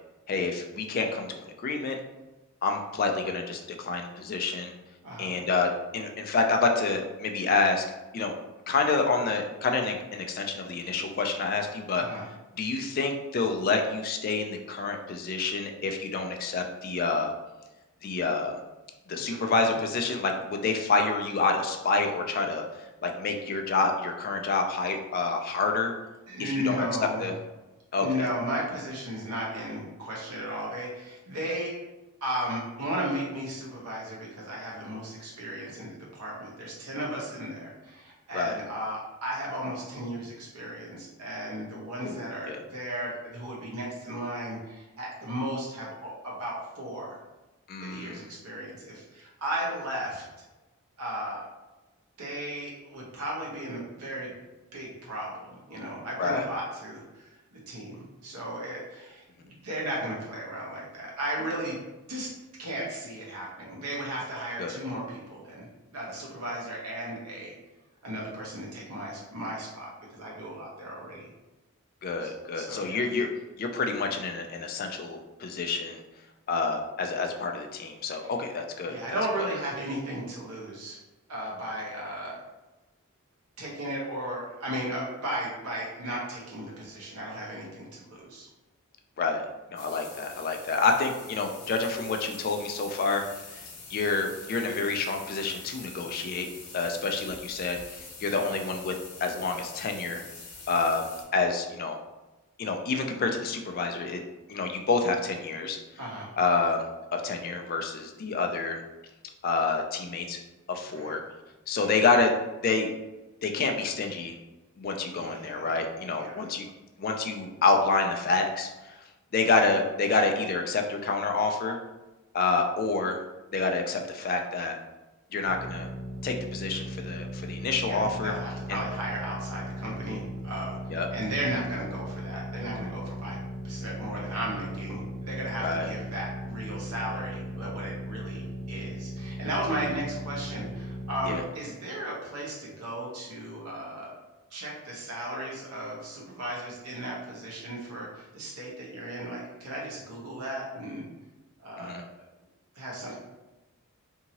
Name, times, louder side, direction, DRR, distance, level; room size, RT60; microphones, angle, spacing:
voice 1, 0.3-2.0 2.6-4.7 5.2-7.8 8.1-8.3 8.7-12.0 12.6-17.3 18.0-18.6 19.1-25.9 26.4-26.9 27.2-27.3 27.9-28.3 38.3-38.6 42.0-42.6 47.7-48.3 56.2-56.5 64.6-64.8 72.0-73.3 73.6-76.0 76.5-79.0 79.3-79.5 89.2-89.4 89.7-93.2 93.5-93.6 93.9-96.5 96.7-98.9 99.2-100.2 100.7-101.1 101.3-102.0 102.6-104.2 104.5-105.8 106.4-106.9 107.1-108.8 109.4-110.4 110.7-111.2 111.7-112.3 112.6-112.9 113.4-114.3 114.8-116.7 117.0-119.0 119.3-121.8 122.3-123.2 123.5-124.8 125.3-125.9 126.2-128.3 128.7-128.8 130.9-131.1 135.6-135.9 141.2-141.4 151.8-152.0, left 4 dB, 40° left, 4 dB, 0.3 m, -28 dB
voice 2, 5.0-5.4 11.9-12.2 19.2-19.6 26.3-27.3 28.0-31.8 32.2-47.2 47.8-50.2 51.0-51.5 52.2-54.4 54.7-61.8 62.1-62.3 62.6-67.5 68.0-71.3 72.2-73.0 78.2-78.3 78.8-81.0 81.3-82.4 83.6-88.5 98.3-98.6 106.0-106.3 110.9-111.1 115.1-115.7 116.1-116.5 127.8-133.4 133.6-144.2 144.5-151.0 151.6-152.0 152.8-153.2, right 1 dB, 90° right, -4 dB, 1.0 m, -35 dB
sound 1, 89.8-101.2, left 4 dB, 75° left, 0.8 m, -46 dB
sound 2, 125.5-141.4, equal, 15° right, 0.5 m, -37 dB
2.7 x 2.7 x 2.8 m, 1.1 s
head